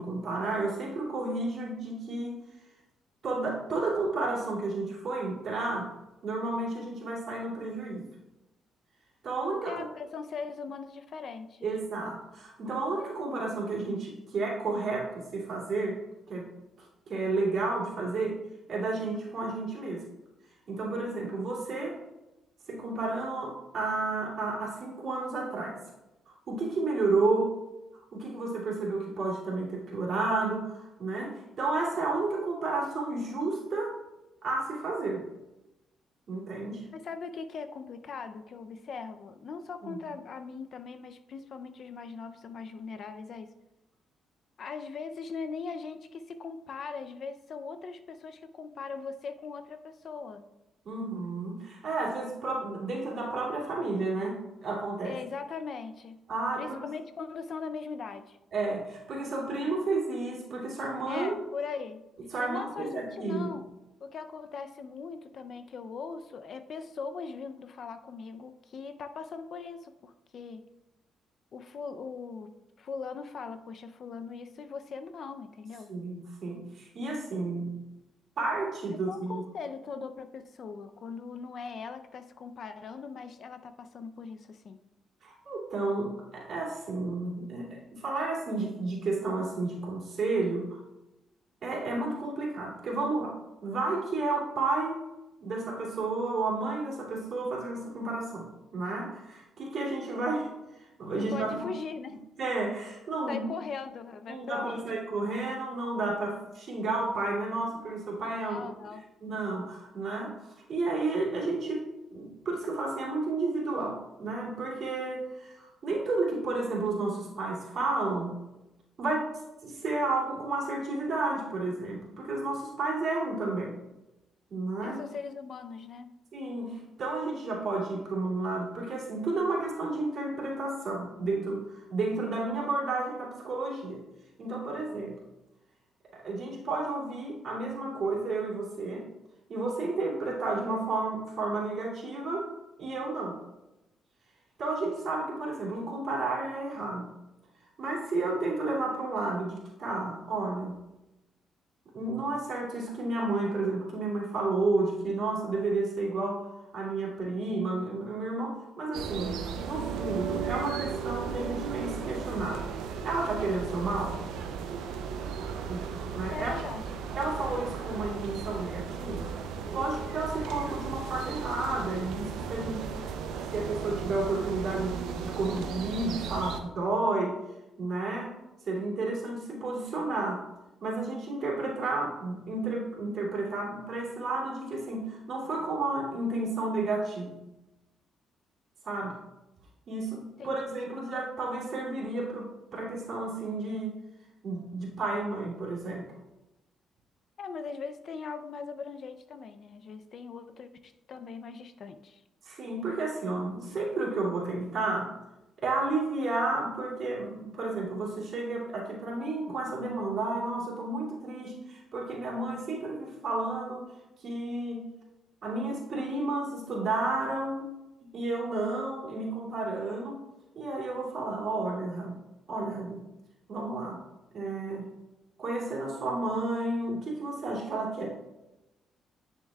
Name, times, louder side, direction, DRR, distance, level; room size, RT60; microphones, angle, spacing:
voice 1, 0.0-2.4 3.2-5.9 6.2-8.1 9.2-9.8 11.6-16.0 16.3-16.5 17.1-18.4 18.7-20.1 20.7-22.0 22.7-25.8 26.5-27.6 28.1-34.0 34.4-35.3 36.3-36.8 39.8-40.0 50.8-55.2 56.3-56.9 58.5-61.4 62.3-63.5 75.9-77.9 78.4-79.4 85.2-90.8 91.6-93.4 93.6-95.1 95.4-100.5 101.0-101.7 102.4-103.5 104.3-108.7 109.2-110.4 110.7-111.8 112.1-118.4 119.0-123.8 124.5-125.1 126.3-134.0 134.4-135.1 136.1-139.1 139.5-142.5 142.8-143.4 144.6-147.1 147.8-150.8 151.9-156.5 156.7-162.7 163.0-164.2 165.6-166.5 167.1-169.3 169.7-172.9 173.5-177.4 177.8-178.4 178.7-180.4 180.8-187.5 188.8-189.2 189.9-193.9 194.4-196.1 202.4-205.1 205.6-213.9 214.2-214.9 215.4-222.2 222.5-223.0 223.5-224.0 224.3-224.9 225.4-228.1, right 3 dB, 60° right, -4 dB, 2.8 m, -32 dB
voice 2, 9.7-11.7 36.9-43.5 44.6-50.5 55.0-56.2 56.6-58.4 61.1-62.0 62.4-63.6 64.0-70.7 71.5-76.0 79.1-84.8 101.1-102.2 103.3-105.0 108.4-109.0 124.8-126.2 166.3-167.0 190.4-190.8 197.4-202.2, left 5 dB, 55° left, 9 dB, 0.6 m, -40 dB
sound 1, 158.9-176.6, right 6 dB, 90° right, 0.6 m, -36 dB
10.0 x 6.6 x 2.4 m, 0.99 s
cardioid pair, 90°, 0 cm